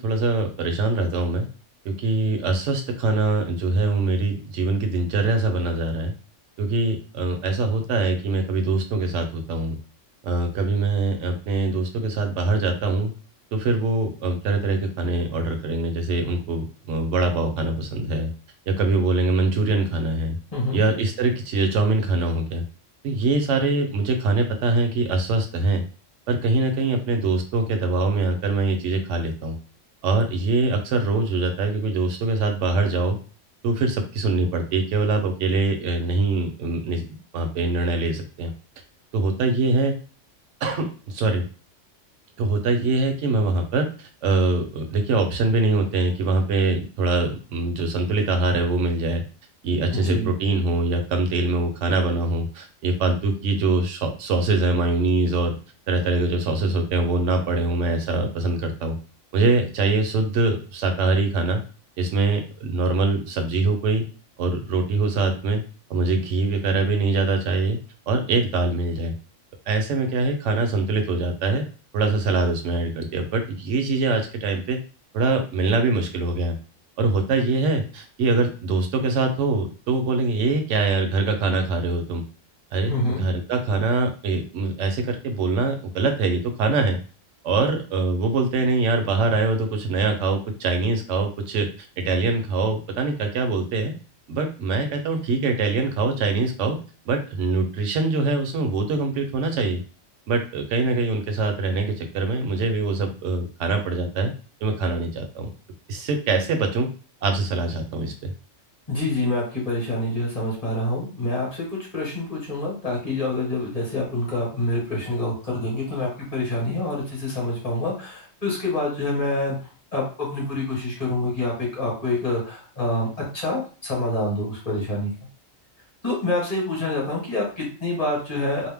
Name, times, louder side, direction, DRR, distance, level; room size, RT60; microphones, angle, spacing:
voice 1, 0.0-1.5 1.8-6.1 6.6-9.8 10.2-13.1 13.5-18.3 18.7-20.4 20.7-22.6 23.0-25.8 26.3-29.5 30.0-33.2 33.6-37.1 37.3-38.5 39.1-39.9 40.6-41.4 42.4-43.9 44.2-49.2 49.6-55.5 55.9-58.9 59.3-61.6 62.0-64.0 64.4-65.6 65.9-67.8 68.1-69.1 69.7-71.6 71.9-74.8 75.1-76.6 77.0-82.2 82.7-82.9 83.2-87.0 87.4-91.7 92.0-93.9 94.3-96.8 97.1-99.8 100.3-104.3 104.6-105.5 105.9-106.9 107.2-108.3, right 3 dB, 70° right, 5 dB, 0.9 m, -23 dB
voice 2, 20.5-20.8 49.9-50.3 82.8-83.3 108.9-119.6 119.9-123.1 123.3-125.1 126.0-128.7, left 2 dB, 30° left, -4 dB, 1.3 m, -26 dB
2.7 x 2.1 x 3.4 m, 0.37 s
omnidirectional pair, 1.3 m